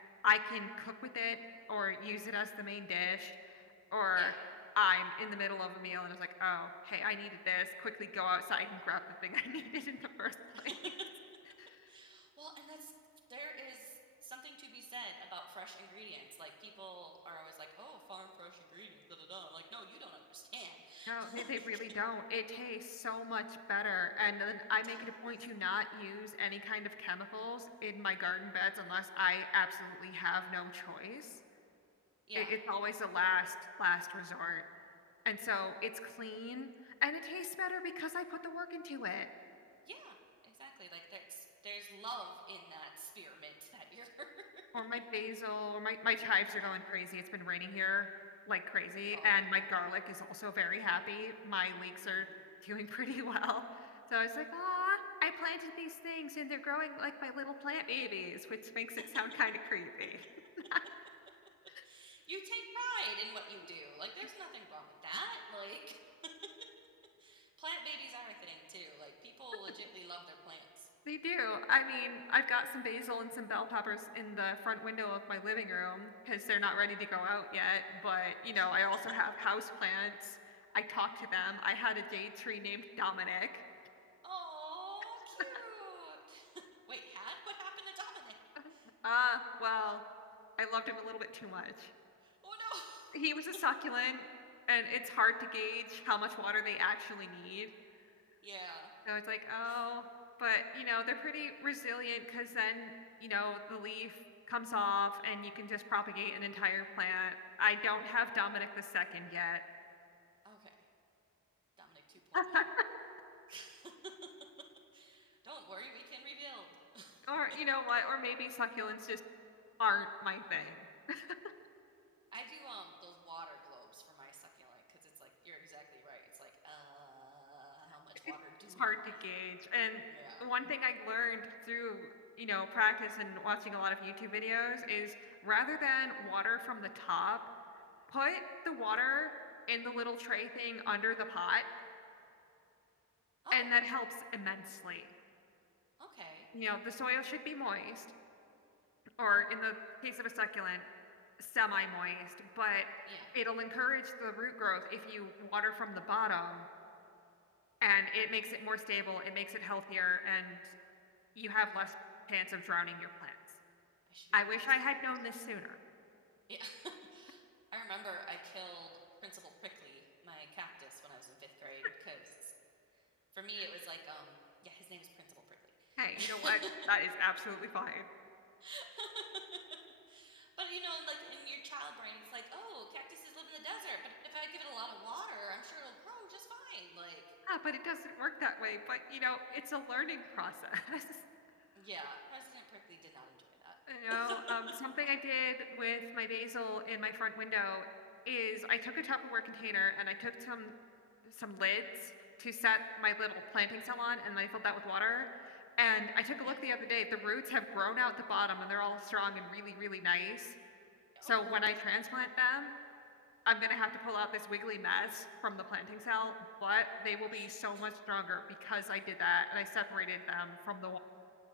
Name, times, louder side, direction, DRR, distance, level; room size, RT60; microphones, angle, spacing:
voice 1, 0.2-1.4 1.7-3.4 3.9-4.3 4.8-10.3 11.6-11.8 21.1-31.3 32.3-34.6 35.3-36.7 37.0-39.3 44.7-48.1 48.5-52.3 52.6-60.2 60.7-60.8 61.8-61.9 71.1-83.5 89.0-90.0 90.6-91.9 93.1-94.2 94.7-97.7 99.1-100.0 100.4-102.9 103.2-104.2 104.5-109.6 112.3-112.6 117.3-119.2 119.8-121.3 128.8-130.0 130.4-132.1 132.4-137.4 138.1-139.3 139.7-141.6 143.5-144.1 144.3-145.1 146.5-148.0 149.2-149.7 150.0-150.9 151.5-152.9 153.3-156.7 157.8-160.6 161.4-161.9 162.3-163.4 164.3-165.8 176.0-176.6 176.9-178.0 187.5-191.0 193.9-197.9 198.3-200.7 201.4-201.9 202.4-210.5 211.2-212.7 213.5-216.3 216.6-221.0, left 6 dB, 65° left, 11 dB, 1.0 m, -36 dB
voice 2, 10.5-10.9 11.9-12.9 13.3-14.0 14.2-21.7 24.8-25.4 32.3-32.5 39.9-40.2 40.4-44.3 46.5-46.7 49.1-49.7 52.0-52.4 61.8-66.0 66.2-66.3 67.2-70.9 78.5-78.6 84.2-88.3 88.7-88.9 92.2-93.2 98.4-98.9 99.6-99.9 110.4-110.7 111.8-112.6 113.5-114.1 114.9-117.3 122.3-128.8 129.1-129.3 130.1-130.4 143.4-143.7 146.0-146.5 153.1-153.3 164.1-164.3 166.5-172.5 173.3-174.4 174.6-176.7 178.6-179.6 180.1-187.2 189.5-189.6 191.8-193.7 194.1-194.4 206.4-206.5 211.2-211.5 217.3-217.5 217.7-217.9, right 3 dB, 20° right, 3 dB, 2.0 m, -48 dB
26.0 x 17.5 x 6.4 m, 2.9 s
head